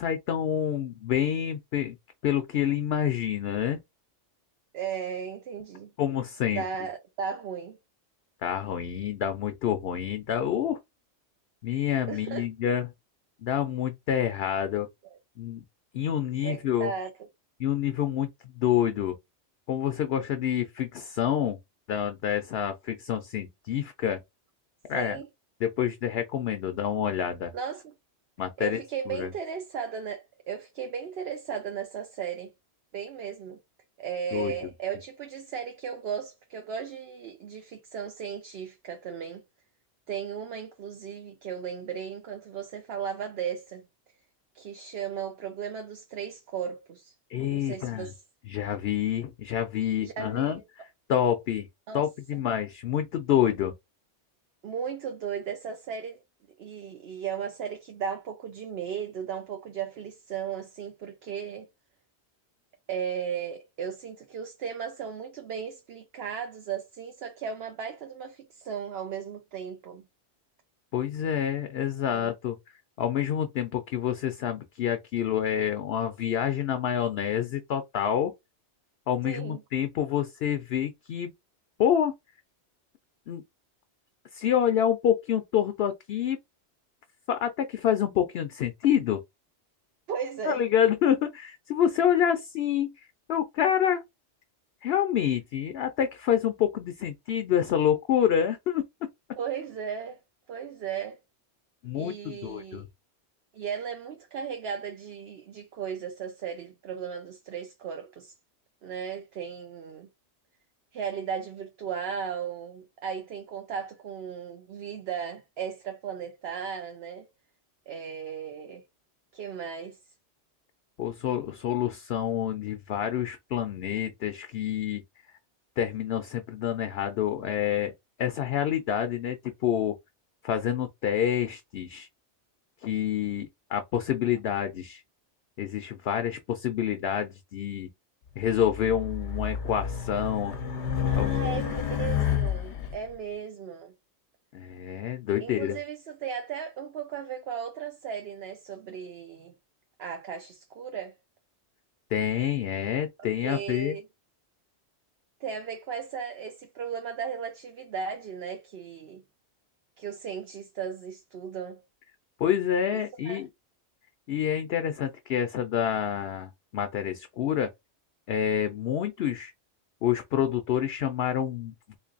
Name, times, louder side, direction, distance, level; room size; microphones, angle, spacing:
voice 1, 0.0-2.0 2.2-3.8 6.0-6.6 8.4-10.8 11.6-12.9 13.4-14.9 15.4-15.6 15.9-16.9 17.6-18.3 18.5-19.1 19.7-21.6 21.9-24.2 24.9-25.2 25.6-27.5 28.4-28.8 29.1-29.3 34.3-34.5 47.3-48.1 48.5-51.7 51.9-53.7 70.9-72.6 73.0-78.3 79.1-81.3 81.8-82.1 83.3-83.4 84.3-86.4 87.3-89.2 90.4-92.9 93.3-94.0 94.8-98.8 101.8-102.9 121.0-125.0 125.8-127.9 128.2-130.0 130.4-132.1 132.8-135.0 135.6-137.9 138.4-140.5 141.1-141.4 144.5-145.8 152.1-154.0 162.4-163.5 164.3-167.7 168.3-169.5 170.0-171.9, left 9 dB, 65° left, 0.8 m, -27 dB
voice 2, 4.7-5.9 6.5-7.8 12.1-12.5 15.0-15.2 16.4-17.1 24.9-25.3 27.5-27.9 28.6-32.5 32.9-33.6 34.0-39.4 40.1-43.8 44.5-47.1 47.5-48.2 50.0-50.6 51.9-52.0 52.3-52.4 54.6-56.2 56.6-61.7 62.9-70.0 72.1-72.3 79.2-79.6 90.1-90.6 99.4-100.2 100.5-101.2 101.9-102.8 103.5-108.3 108.8-110.1 110.9-117.3 117.9-118.8 119.3-120.0 141.1-143.9 145.4-149.5 150.0-151.2 153.4-154.0 155.4-159.2 160.0-161.8 162.9-163.4, right 7 dB, 65° right, 0.9 m, -36 dB
Race car auto racing, 138.6-142.9, left 9 dB, 85° left, 1.1 m, -29 dB
3.7 x 3.2 x 2.4 m
omnidirectional pair, 1.2 m